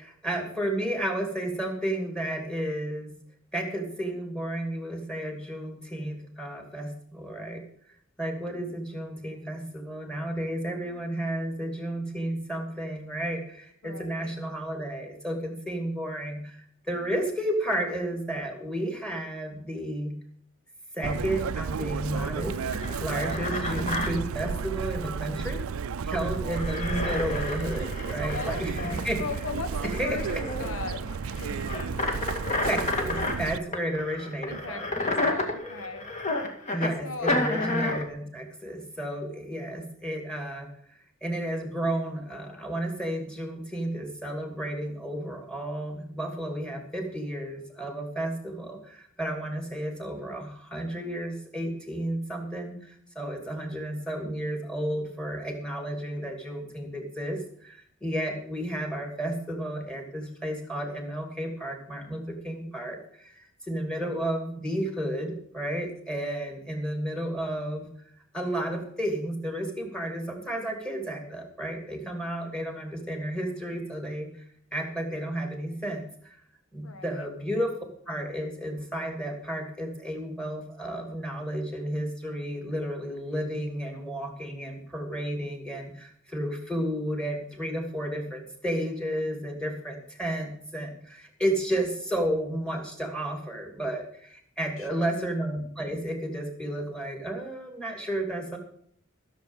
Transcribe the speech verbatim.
Uh, for me, I would say something that is that could seem boring. You would say a Juneteenth uh, festival, right? Like, what is a Juneteenth festival? Nowadays, everyone has a Juneteenth something, right? It's a Right. national holiday, so it can seem boring. The risky part is that we have the second, I'm being modest, largest Juneteenth festival in the country held in the middle of the hood, right? Like, So, so what what country is that? Texas, that's where it originated from. Texas. Okay. Yes, it So, originated in Texas. So yes, it uh, and it has grown. Uh, I want to say Juneteenth is celebrating overall. Buffalo, we have fifty years of a festival, but I want to say it's over a hundred years, eighteen something. So it's a hundred and something years old for acknowledging that Juneteenth exists. Yet we have our festival at this place called M L K Park, Martin Luther King Park. It's in the middle of the hood, right? And in the middle of a lot of things. The risky part is sometimes our kids act up, right? They come out, they don't understand their history, so they act like they don't have any sense. right. The beautiful part is inside that park, it's a wealth of knowledge and history, literally living and walking and parading and through food and three to four different stages and different tents. And it's just so much to offer. But at a lesser known place, it could just be look like, oh, I'm not sure if that's something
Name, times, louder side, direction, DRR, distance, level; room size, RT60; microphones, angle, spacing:
voice 1, 0.2-3.1 3.5-7.6 8.2-13.4 13.8-16.4 16.9-20.1 21.0-22.6 23.0-25.6 26.1-29.2 29.8-30.4 32.6-34.9 36.7-40.7 41.2-48.8 49.2-52.7 53.2-57.4 58.0-63.0 63.7-67.8 68.3-74.3 74.7-76.0 76.7-77.7 78.1-85.9 86.3-90.9 91.4-94.0 94.6-98.6, right 1 dB, 5° left, 3 dB, 2.6 m, -32 dB
voice 2, 13.8-14.3 28.3-30.3 30.6-32.1 32.5-32.7 34.4-36.0 37.0-37.9 76.8-77.2 94.8-95.2, left 4 dB, 75° left, 7 dB, 1.2 m, -38 dB
Chirp tweet, 21.0-33.6, right 6 dB, 85° right, 0.5 m, -33 dB
sound 1, 22.1-24.1 26.3-33.3 33.7-36.9 37.2-38.0, left 2 dB, 35° left, 2.2 m, -31 dB
15.0 x 7.3 x 7.2 m, 0.63 s
head